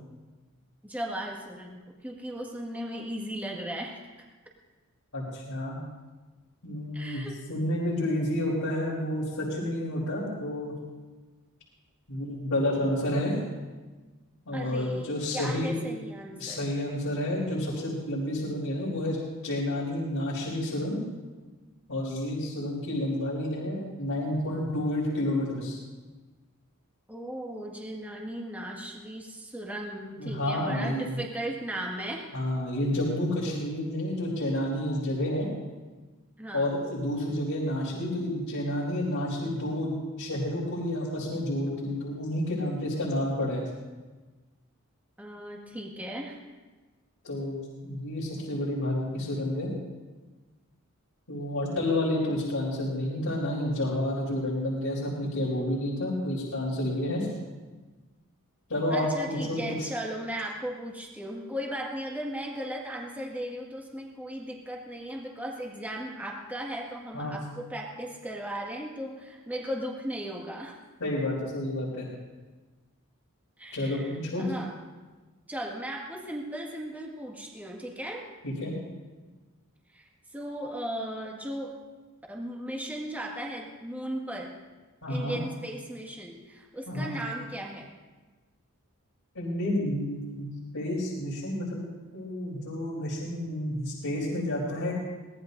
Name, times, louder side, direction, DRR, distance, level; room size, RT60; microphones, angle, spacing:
voice 1, 0.8-4.0 6.9-7.4 14.5-16.6 27.1-32.3 36.4-36.7 45.2-46.4 58.9-70.8 73.6-74.7 75.5-78.2 79.9-81.7 82.3-84.5 85.1-87.9, right 1 dB, 5° right, -1 dB, 1.8 m, -36 dB
voice 2, 5.1-5.8 6.6-7.2 7.5-10.7 12.1-13.3 14.5-15.7 16.4-21.0 21.9-25.8 30.2-31.2 32.3-35.5 36.5-43.6 47.2-49.7 51.3-57.3 58.7-59.6 67.1-67.3 71.0-72.1 73.7-74.5 78.4-78.8 85.0-85.4 86.9-87.1 89.4-90.5 90.7-91.8 92.1-94.9, left 1 dB, 80° left, -7 dB, 3.6 m, -30 dB
23.0 x 18.0 x 2.7 m, 1.3 s
head